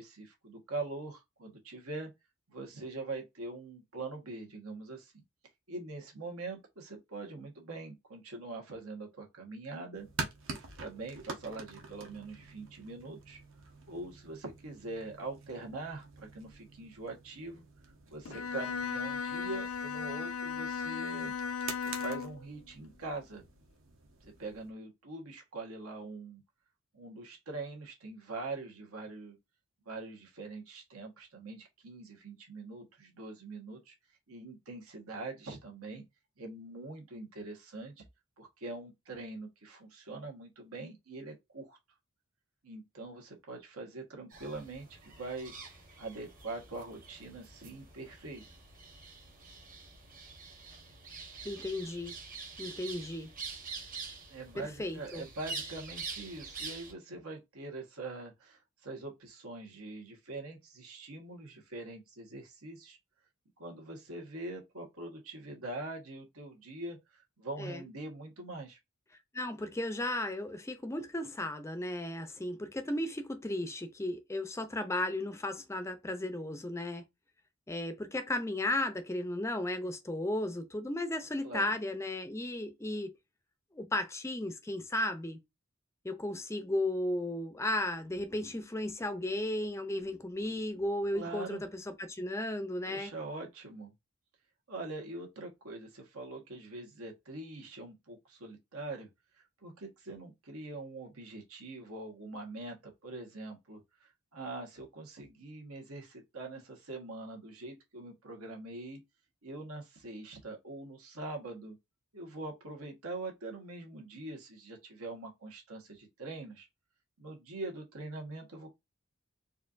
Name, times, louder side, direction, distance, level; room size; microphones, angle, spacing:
voice 1, 0.0-2.1 2.5-5.2 5.7-10.1 10.8-13.4 13.9-17.6 18.1-21.3 21.8-23.4 24.2-26.4 26.9-29.4 29.8-33.9 34.3-36.0 36.4-38.0 38.4-41.8 42.6-48.4 54.3-63.0 63.6-68.8 81.4-81.7 91.1-91.6 92.8-93.9 94.7-99.1 99.6-109.0 109.4-111.7 112.1-116.7 117.2-118.7, right 2 dB, 80° right, 1.3 m, -43 dB
Stones tossed in the desert, 9.9-24.7, right 4 dB, 60° right, 0.9 m, -47 dB
Bowed string instrument, 18.2-22.4, left 6 dB, 70° left, 0.4 m, -36 dB
sound 1, 44.3-56.9, right 4 dB, 40° right, 1.1 m, -46 dB
voice 2, 51.4-52.1 52.6-53.3 54.6-55.2 67.6-67.8 69.3-77.0 77.7-83.1 83.7-85.4 86.0-93.1, left 1 dB, 15° left, 0.4 m, -35 dB
4.3 x 2.6 x 2.5 m
head